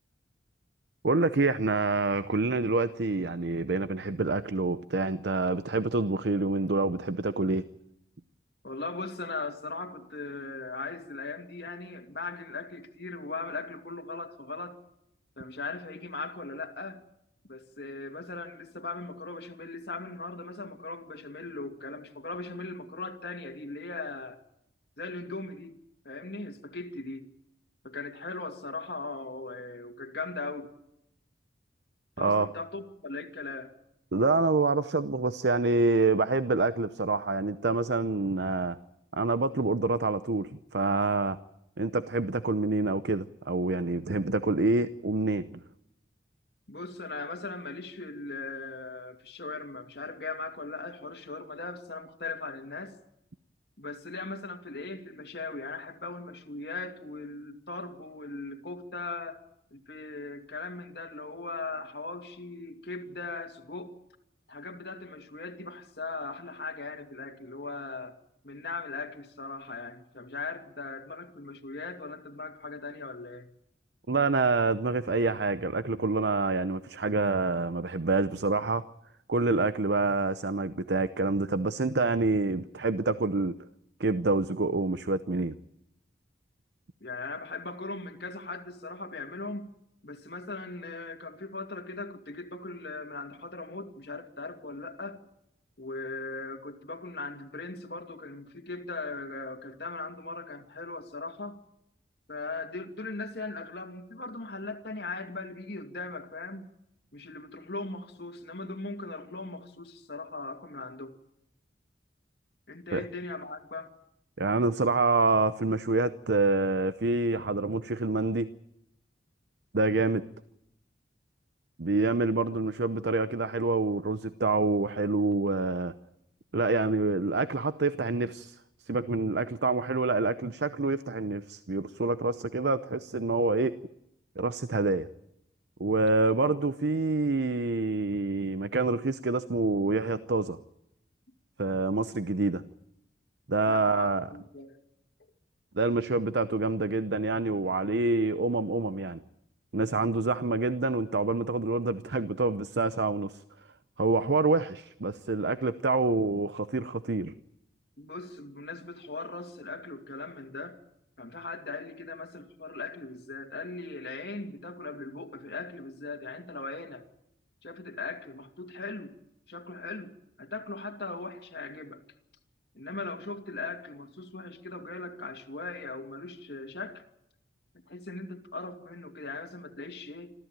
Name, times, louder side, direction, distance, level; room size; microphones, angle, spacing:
voice 1, 1.0-7.6 32.2-32.5 34.1-38.8 39.1-41.4 41.8-45.5 74.1-78.8 79.3-83.5 84.0-85.5 112.9-113.0 114.4-118.5 119.7-120.2 121.8-125.9 126.5-128.6 128.9-133.7 134.4-135.1 135.8-140.6 141.6-142.6 143.5-144.2 145.7-149.2 149.7-153.4 154.0-157.3, right 3 dB, 70° right, 0.8 m, -27 dB
voice 2, 8.6-14.8 15.4-17.0 17.5-24.4 25.0-25.7 26.0-27.3 27.8-30.7 32.2-33.7 46.7-53.0 53.8-59.4 59.7-63.9 64.5-68.2 68.4-73.5 87.0-89.7 90.0-95.2 95.8-101.6 102.3-106.7 107.1-111.2 112.7-113.9 136.5-136.6 143.6-144.8 158.0-160.8 161.2-167.0 167.6-169.1 169.5-170.1 170.4-172.0 172.7-177.0 177.9-180.3, left 3 dB, 60° left, 2.5 m, -39 dB
26.5 x 14.5 x 9.1 m
head